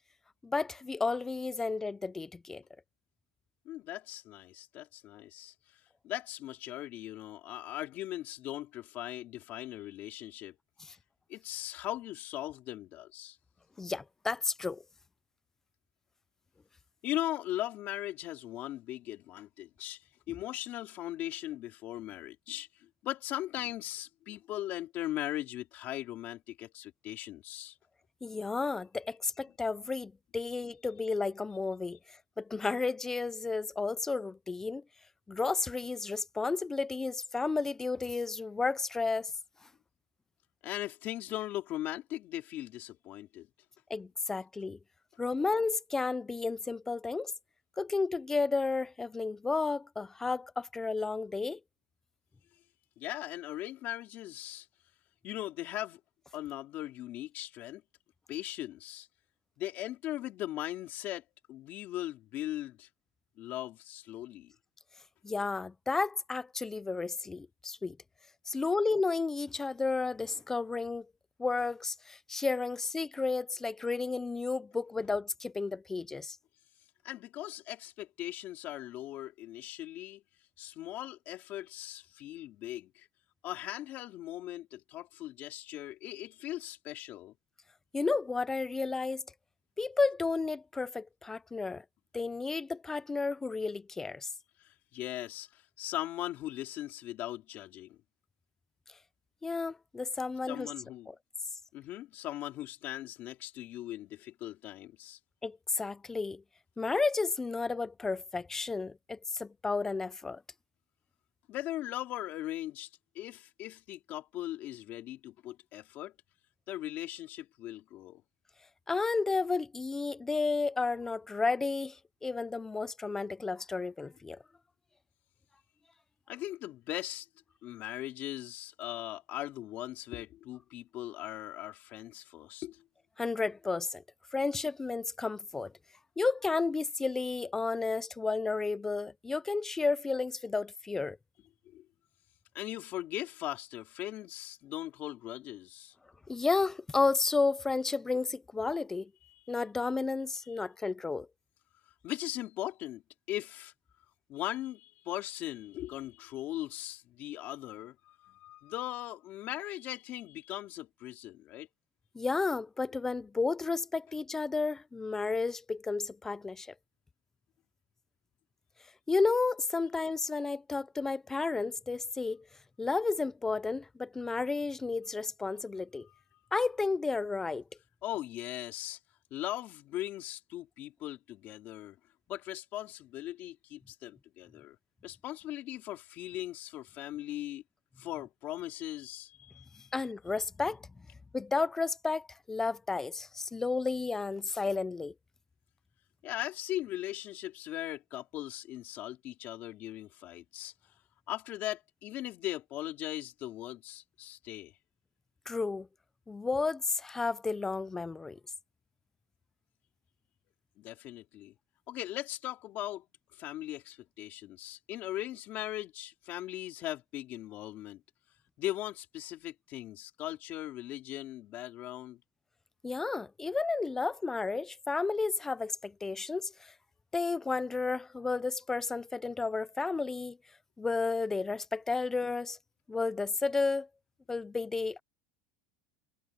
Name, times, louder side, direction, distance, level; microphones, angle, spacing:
voice 1, 0.4-2.6 10.8-10.9 13.8-14.8 28.2-32.0 32.4-34.8 35.3-39.3 43.9-44.8 45.2-47.3 47.8-51.6 65.2-68.0 68.5-71.1 71.4-76.4 87.9-89.2 89.8-91.8 92.1-94.3 99.4-100.7 101.1-101.2 105.4-106.4 106.8-110.4 118.9-124.4 133.2-134.0 134.3-135.7 136.2-141.2 146.3-149.1 149.5-151.3 162.1-166.7 169.1-172.4 172.8-176.1 176.5-177.6 189.9-190.9 191.3-195.1 205.5-205.9 206.3-208.4 222.8-226.7 227.1-230.4 230.8-232.6 232.9-233.9 234.3-235.0, left 4 dB, 10° left, 0.4 m, -32 dB
voice 2, 3.6-5.5 6.0-10.5 11.3-13.4 17.0-20.0 20.3-22.7 23.0-27.8 40.6-43.5 53.0-54.7 55.2-56.0 56.3-57.8 58.3-59.1 59.6-61.2 61.5-62.9 63.4-64.5 77.0-80.2 80.6-83.1 83.4-87.3 94.6-98.0 100.5-101.1 101.7-105.2 111.5-112.9 113.1-116.1 116.7-118.2 126.3-127.3 127.6-132.8 141.7-141.8 142.5-145.9 152.0-153.0 153.3-153.7 154.3-161.7 178.0-179.0 179.3-182.0 182.3-184.8 185.0-187.6 188.0-189.9 196.2-200.7 201.3-204.7 210.8-211.5 211.9-213.0 213.3-218.0 218.6-222.2, left 14 dB, 35° left, 4.4 m, -39 dB
supercardioid pair, 170°, 5 cm